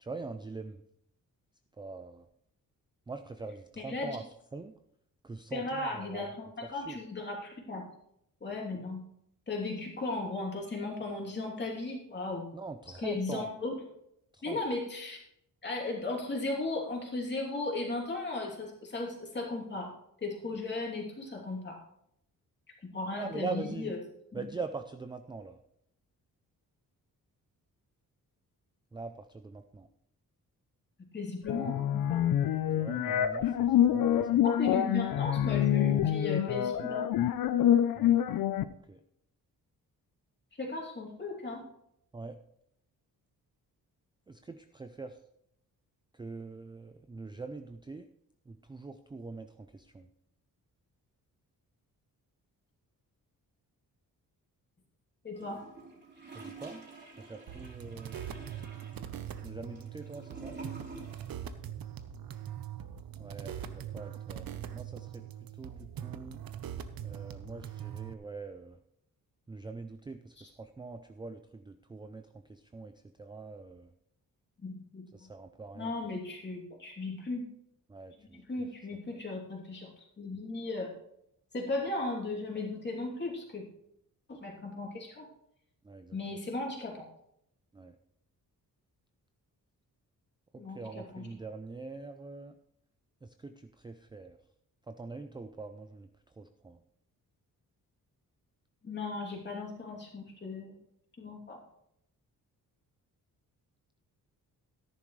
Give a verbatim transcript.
Tu vois, il y a un dilemme. C'est pas. Moi, je préfère vivre Mais trente là, ans à tu fond que cent ans verras, arrivé à à trente-cinq faire ans, tu chier. voudras plus tard. Ouais, mais non. T'as vécu quoi en gros intensément pendant dix ans de ta vie? Waouh. Non, Après trente dix ans de ans. l'autre. Mais non, trente. mais pff, euh, entre zéro entre zéro et vingt ans, euh, ça, ça, ça compte pas. T'es trop jeune et tout, ça compte pas. Tu comprends rien Non, à mais ta là, vie. vas-y. euh, Bah, dis à partir de maintenant, là. Là, à partir de maintenant. Paisiblement, encore une fois. Ouais, mais un enfant, ça fera même pas ça. Non, mais une bienveillance, quoi. Je suis une fille euh, paisible, hein. Ok. Chacun son truc, hein. Ouais. Est-ce que tu préfères que ne jamais douter ou toujours tout remettre en question? Et toi? Ça dit quoi? Tu préfères tout, euh, ne jamais douter, toi, c'est ça? Ouais, je suis d'accord avec toi. Moi, ça serait plutôt, du coup, euh, moi, je dirais, ouais, euh, ne jamais douter, parce que franchement, tu vois, le truc de tout remettre en question, et cetera, euh, ça sert un peu à rien, Non, quoi. mais tu, tu vis plus. Ouais, Tu tu vis vis plus, plus, tu c'est vis ça. plus, tu vas réfléchir toute ta vie. euh. C'est pas bien hein, de jamais douter non plus, parce que faut se mettre un peu en question. Ouais, Mais exactement. c'est moins handicapant. Ouais. C'est Ok, moins on en fait handicapant, je une trouve. dernière. Est-ce que tu préfères... Enfin, t'en as une, toi, ou pas? Moi, j'en ai plus trop, je crois. Non, j'ai pas d'inspiration, je te, je te mens pas.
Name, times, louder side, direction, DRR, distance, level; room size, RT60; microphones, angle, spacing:
voice 1, 0.0-0.8 1.8-2.3 3.1-4.2 4.5-4.7 5.2-6.2 6.7-7.0 12.5-13.5 14.3-14.6 23.2-23.9 24.3-25.6 28.9-29.9 32.8-34.4 37.9-38.2 38.9-39.0 42.1-42.4 44.3-45.2 46.1-48.1 48.5-50.1 56.3-56.9 57.2-58.2 59.4-60.6 63.2-65.2 65.6-66.4 67.0-68.8 69.5-72.9 73.2-73.9 75.1-76.1 77.9-78.5 85.8-86.2 87.7-88.0 90.5-92.6 93.2-94.4 94.9-96.1 96.4-96.8, right 4 dB, 15° right, 8 dB, 0.4 m, -43 dB
voice 2, 3.8-4.2 5.5-7.9 8.4-9.0 9.5-12.5 13.0-13.8 14.4-15.2 15.6-19.9 20.2-21.8 22.8-24.0 24.3-24.5 31.1-32.2 34.4-37.1 40.6-41.6 55.2-55.6 70.4-70.5 74.6-75.3 75.7-77.5 78.2-80.9 81.5-83.6 84.3-85.3 86.1-87.1 90.6-91.3 98.8-100.8 101.2-101.6, left 2 dB, 30° left, -1 dB, 2.9 m, -36 dB
sound 1, 31.5-38.6, left 10 dB, 75° left, 0.6 m, -26 dB
Gurgling / Toilet flush, 55.3-61.4 61.7-61.8, right 3 dB, 30° right, 3.5 m, -48 dB
sound 2, 57.5-68.1, right 9 dB, 75° right, 0.9 m, -42 dB
13.5 x 11.0 x 3.2 m, 0.75 s
wide cardioid pair, 175°, 35 cm